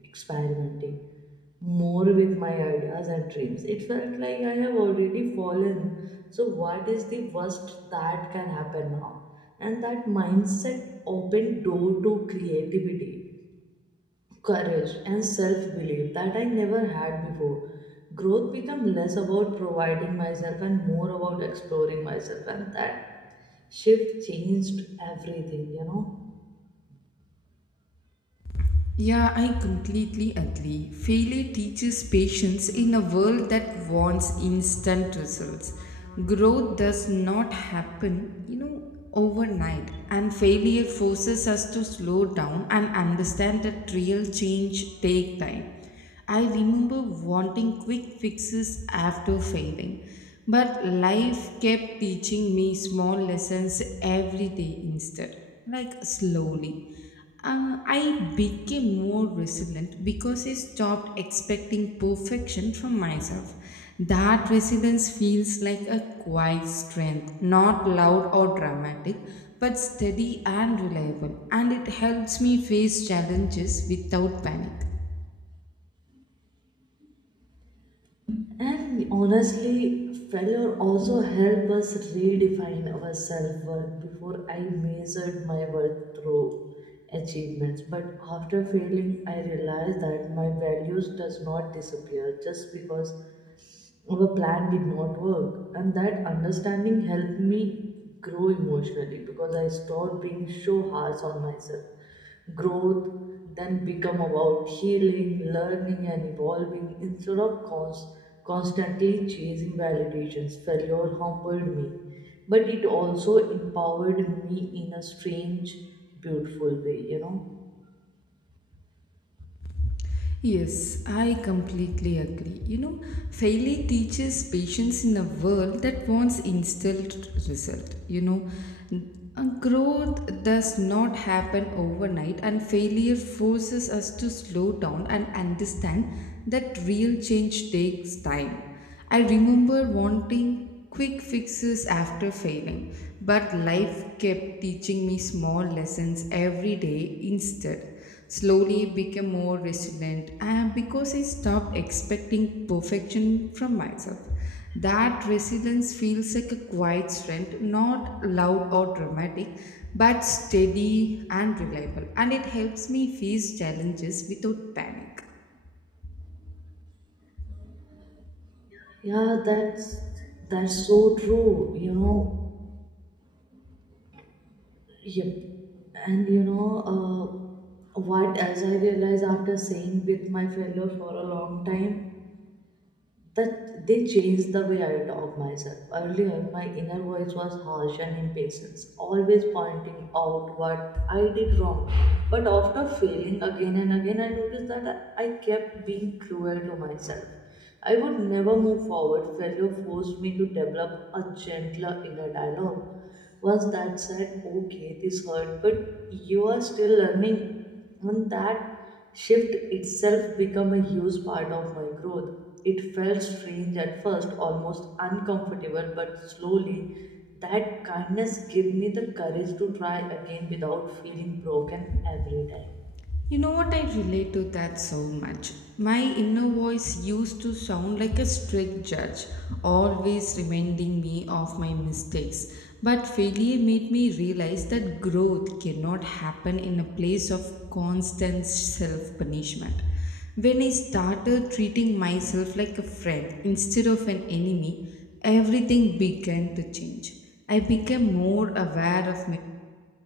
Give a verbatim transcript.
experimenting more with my ideas and dreams. It felt like I have already fallen. So, what is the worst that can happen now? And that mindset opened door to creativity, courage, and self-belief that I never had before. Growth became less about providing myself and more about exploring myself, and that shift changed everything. You know. Yeah, I completely agree. Failure teaches patience in a world that wants instant results. Growth does not happen, you know, overnight, and failure forces us to slow down and understand that real change take time. I remember wanting quick fixes after failing, but life kept teaching me small lessons every day instead, like slowly. Uh, I became more resilient because I stopped expecting perfection from myself. That resilience feels like a quiet strength, not loud or dramatic, but steady and reliable, and it helps me face challenges without panic. And honestly, failure also helped us redefine our self worth. Before I measured my worth through achievements, but after failing, I realized that my values does not disappear just because our plan did not work. And that understanding helped me grow emotionally because I stopped being so harsh on myself. Growth then become about healing, learning, and evolving instead of cons- constantly chasing validations. Failure humbled me, but it also empowered me in a strange, beautiful way, you know. Yes, I completely agree. You know, failure teaches patience in a world that wants instant result. You know, a growth does not happen overnight, and failure forces us to slow down and understand that real change takes time. I remember wanting quick fixes after failing, but life kept teaching me small lessons every day instead. Slowly I became more resilient and because I stopped expecting perfection from myself. That resilience feels like a quiet strength, not loud or dramatic, but steady and reliable, and it helps me face challenges without panic. Yeah, that's that's so true. You know, yep. And you know, uh, what as I realized after saying with my failure for a long time, that they changed the way I talk myself. Earlier, my inner voice was harsh and impatient, always pointing out what I did wrong. But after failing again and again, I noticed that I I kept being cruel to myself. I would never move forward. Failure forced me to develop a gentler inner dialogue. Once that said, okay, this hurt, but you are still learning. And that shift itself became a huge part of my growth. It felt strange at first, almost uncomfortable, but slowly that kindness gave me the courage to try again without feeling broken every time. You know what? I relate to that so much. My inner voice used to sound like a strict judge, always reminding me of my mistakes. But failure made me realize that growth cannot happen in a place of constant self punishment. When I started treating myself like a friend instead of an enemy, everything began to change. I became more aware of my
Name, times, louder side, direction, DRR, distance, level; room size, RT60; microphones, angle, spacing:
voice 1, 0.1-1.0 1.6-9.2 9.6-13.2 14.4-17.7 18.1-23.1 23.7-26.2 78.3-86.7 87.1-93.1 93.7-97.9 98.2-101.8 102.1-103.1 103.5-108.0 108.4-111.9 112.5-115.8 116.2-117.6 167.6-167.7 169.0-172.4 174.1-174.2 175.0-175.5 175.9-177.3 177.9-182.1 183.4-197.3 197.6-202.9 203.1-207.5 208.0-208.8 209.1-216.9 217.4-222.7, right 1 dB, 20° right, 6 dB, 0.9 m, -27 dB
voice 2, 28.5-38.8 39.1-45.6 46.0-55.3 55.7-56.7 57.4-74.7 119.8-127.1 127.3-127.8 128.1-129.0 129.4-138.6 139.1-140.6 140.9-143.9 144.2-147.8 148.0-164.9 168.7-168.9 223.2-225.5 225.8-237.4 237.7-244.7 245.2-247.1 247.5-249.4, left 2 dB, 45° left, 6 dB, 0.8 m, -25 dB
15.5 x 8.6 x 9.0 m, 1.5 s
head